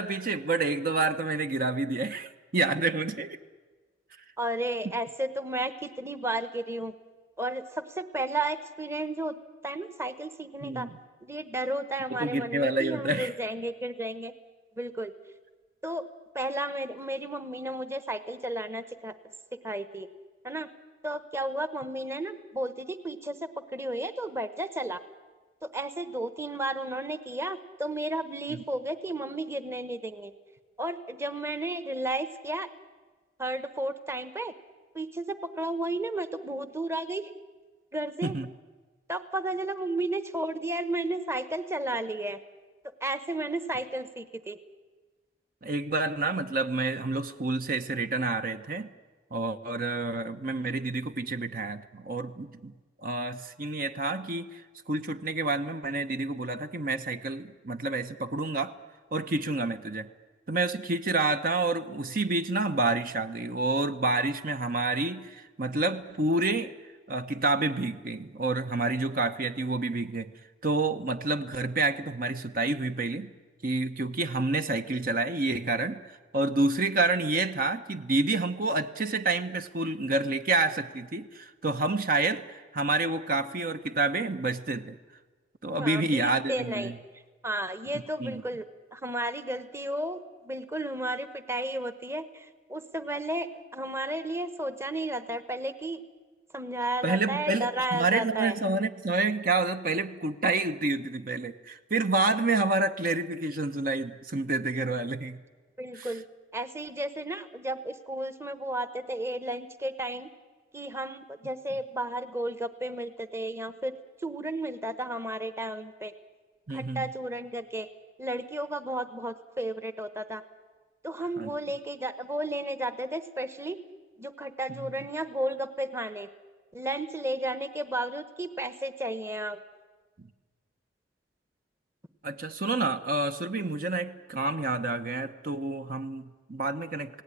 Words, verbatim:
पीछे, बट एक दो बार तो मैंने गिरा भी दिया है याद है मुझे। अरे ऐसे तो मैं कितनी बार गिरी हूँ। और सबसे पहला एक्सपीरियंस जो होता है ना साइकिल सीखने का, ये डर होता है वो तो हमारे मन गिरने में वाला ही कि हम होता है। गिर जाएंगे गिर जाएंगे। बिल्कुल। तो पहला मेरी मेरी मम्मी ने मुझे साइकिल चलाना सिखा सिखाई थी, है ना। तो अब क्या हुआ, मम्मी ने ना बोलती थी पीछे से पकड़ी हुई है तो बैठ जा चला। तो ऐसे दो तीन बार उन्होंने किया तो मेरा बिलीफ हो गया कि मम्मी गिरने नहीं देंगे। और जब मैंने रियलाइज किया थर्ड फोर्थ टाइम पे पीछे से पकड़ा हुआ ही ना, मैं तो बहुत दूर आ गई घर से। तब पता चला मम्मी ने छोड़ दिया और मैंने साइकिल चला ली है। तो ऐसे मैंने साइकिल सीखी थी। एक बार ना मतलब मैं हम लोग स्कूल से ऐसे रिटर्न आ रहे थे, और, और अ, मैं मेरी दीदी को पीछे बिठाया था, और सीन ये था कि स्कूल छूटने के बाद में मैंने दीदी को बोला था कि मैं साइकिल मतलब ऐसे पकड़ूंगा और खींचूंगा मैं तुझे। तो मैं उसे खींच रहा था, और उसी बीच ना बारिश आ गई, और बारिश में हमारी मतलब पूरे अ, किताबें भीग गई, और हमारी जो काफिया थी वो भी भीग गई। तो मतलब घर पे आके तो हमारी सुताई हुई पहले, कि क्योंकि हमने साइकिल चलाई ये कारण, और दूसरी कारण ये था कि दीदी हमको अच्छे से टाइम पे स्कूल घर लेके आ सकती थी, तो हम शायद हमारे वो काफी और किताबें बचते थे। तो अभी हाँ भी याद है भीगते मुझे। नहीं। हाँ ये तो हम्म। बिल्कुल हमारी गलती हो, बिल्कुल हमारी पिटाई होती है। उससे पहले हमारे लिए सोचा नहीं जाता है, पहले की समझाया पहले जाता है, पहले डराया हमारे जाता समय है। समय समय में क्या होता था, पहले कुटाई होती होती थी पहले, फिर बाद में हमारा क्लेरिफिकेशन सुनाई सुनते थे घर वाले। बिल्कुल। ऐसे ही जैसे ना जब स्कूल्स में वो आते थे ए लंच के टाइम, कि हम जैसे बाहर गोलगप्पे मिलते थे या फिर चूरन मिलता था हमारे टाइम पे, हम्म खट्टा हम्म। चूरन करके लड़कियों का बहुत बहुत फेवरेट होता था। तो हम हाँ वो जी। लेके जा वो लेने जाते थे स्पेशली, जो खट्टा हम्म। चूरन या गोलगप्पे खाने। लंच ले जाने के बावजूद कि पैसे चाहिए आप। अच्छा सुनो ना, अ, सुरभि मुझे ना एक काम याद आ गया है, तो हम बाद में कनेक्ट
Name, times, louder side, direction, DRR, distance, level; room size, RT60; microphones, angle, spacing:
voice 1, 0.0-3.4 10.6-11.0 12.1-13.3 28.5-28.6 38.2-38.5 45.6-48.9 49.3-52.7 53.0-54.6 54.9-58.8 59.1-60.1 60.5-66.7 67.1-73.3 73.6-85.0 85.6-87.0 88.2-88.4 97.0-105.4 105.9-106.2 116.7-117.1 121.4-121.5 124.7-124.9 132.2-137.2, right 3 dB, 50° right, 9 dB, 1.0 m, -29 dB
voice 2, 4.4-6.9 7.4-7.6 8.0-9.3 9.6-10.9 11.3-14.3 14.8-15.1 15.8-16.0 16.3-19.1 19.6-20.1 20.4-20.7 21.0-23.4 23.7-25.0 25.7-30.3 30.8-32.7 33.4-34.5 34.9-37.3 37.9-38.3 39.1-42.4 43.0-44.6 85.8-86.9 87.4-88.6 88.9-90.2 90.4-92.4 92.7-93.5 93.7-96.0 96.5-98.5 105.8-106.2 106.5-110.3 110.7-113.9 114.2-116.1 116.7-117.9 118.2-120.4 121.0-123.8 124.2-126.3 126.7-129.6, right 1 dB, 15° right, 11 dB, 1.0 m, -33 dB
29.5 x 18.0 x 9.9 m, 1.4 s
head